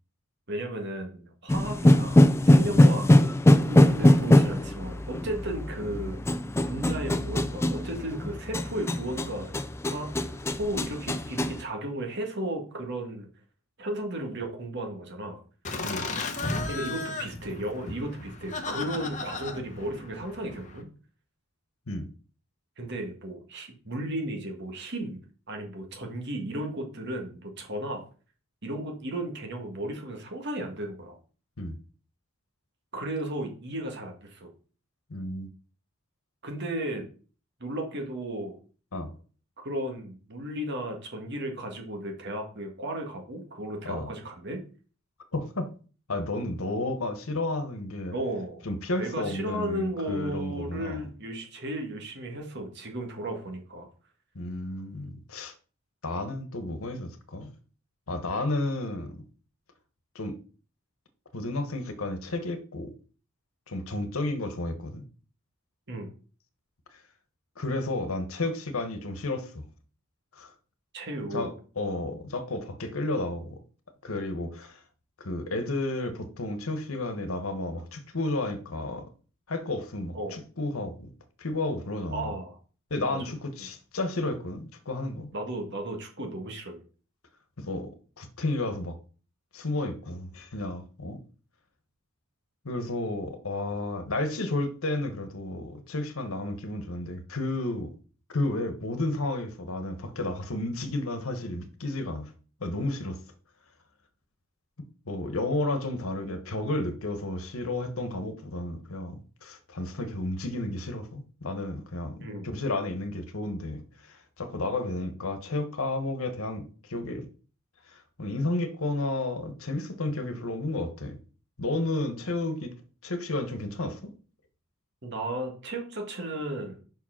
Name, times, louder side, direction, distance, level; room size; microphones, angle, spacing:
voice 1, 0.5-3.4 3.7-6.2 6.7-9.5 9.9-13.3 13.8-15.4 16.7-20.9 22.8-25.2 25.5-28.0 28.6-31.2 32.9-34.5 36.4-37.1 37.6-38.6 39.6-44.6 48.1-48.6 49.0-53.9 65.9-66.1 70.9-71.5 80.1-80.4 82.1-82.6 83.1-83.3 85.3-86.8 112.2-112.5 125.0-126.8, right 1 dB, 55° right, 1.8 m, -34 dB
sound 1, 1.5-11.6, left 1 dB, 10° left, 0.4 m, -22 dB
Laughter, 15.6-20.8, left 3 dB, 35° left, 1.0 m, -35 dB
voice 2, 35.1-35.5 38.9-39.1 43.8-44.1 45.3-45.7 46.1-48.1 48.6-51.1 54.3-55.5 56.0-57.5 58.1-59.2 60.1-60.4 61.3-62.9 63.7-65.0 67.6-69.7 70.3-70.5 71.3-73.6 74.0-74.8 75.2-79.0 79.5-81.1 81.4-82.3 82.9-85.3 87.6-87.9 88.2-89.0 89.5-91.2 92.6-97.9 98.3-102.3 102.6-103.2 105.1-112.2 112.5-117.3 117.9-121.2 121.6-122.7 123.0-124.1, left 2 dB, 85° left, 1.2 m, -32 dB
5.7 x 4.9 x 5.8 m
head